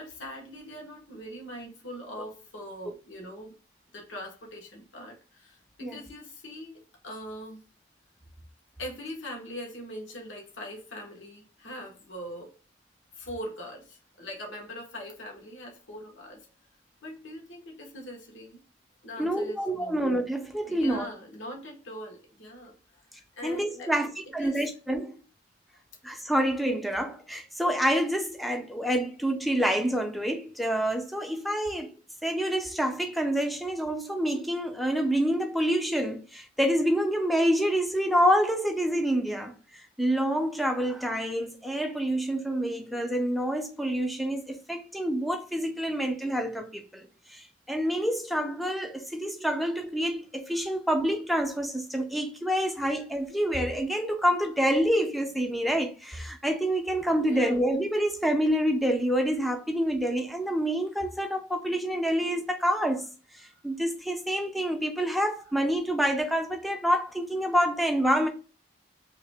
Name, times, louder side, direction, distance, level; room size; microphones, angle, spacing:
voice 1, 0.0-3.5 3.9-7.6 8.8-12.5 13.1-16.5 17.0-18.6 19.0-20.0 20.7-23.0 23.4-24.1 24.4-24.7 25.7-25.8 50.5-50.6 57.0-57.6 63.5-63.6, equal, 75° left, 1.2 m, -42 dB
voice 2, 19.2-21.1 23.4-25.2 26.0-31.9 32.2-63.1 63.3-68.3, equal, ahead, 0.5 m, -27 dB
3.1 x 2.8 x 3.3 m
head